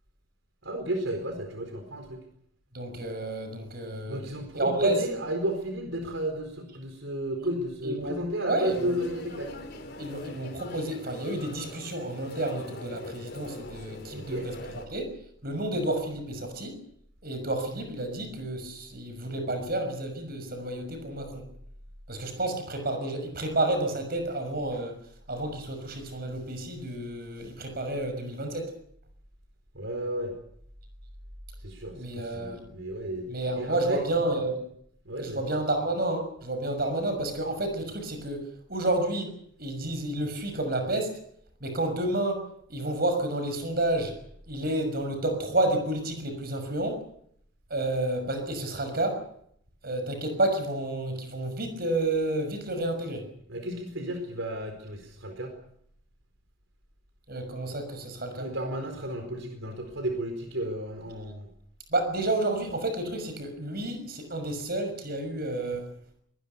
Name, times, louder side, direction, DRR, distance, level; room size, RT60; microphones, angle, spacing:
voice 1, 0.6-2.2 4.1-9.5 14.1-14.5 29.7-30.3 31.6-33.3 33.5-34.0 35.0-35.5 53.5-55.5 58.4-61.5, right 1 dB, 75° right, 5 dB, 4.4 m, -33 dB
voice 2, 2.7-4.2 4.5-5.0 7.8-8.2 8.4-8.9 10.0-15.1 15.4-16.7 17.2-21.4 22.1-25.0 25.3-28.7 31.9-32.6 33.3-34.6 35.2-38.4 38.7-39.3 39.6-41.2 41.6-44.2 44.5-47.0 47.7-49.2 49.8-53.3 57.3-58.5 61.9-65.8, right 1 dB, 50° right, 7 dB, 6.1 m, -30 dB
sound 1, 8.6-14.8, left 1 dB, 50° left, 3.9 m, -43 dB
23.0 x 20.5 x 6.8 m, 0.69 s
head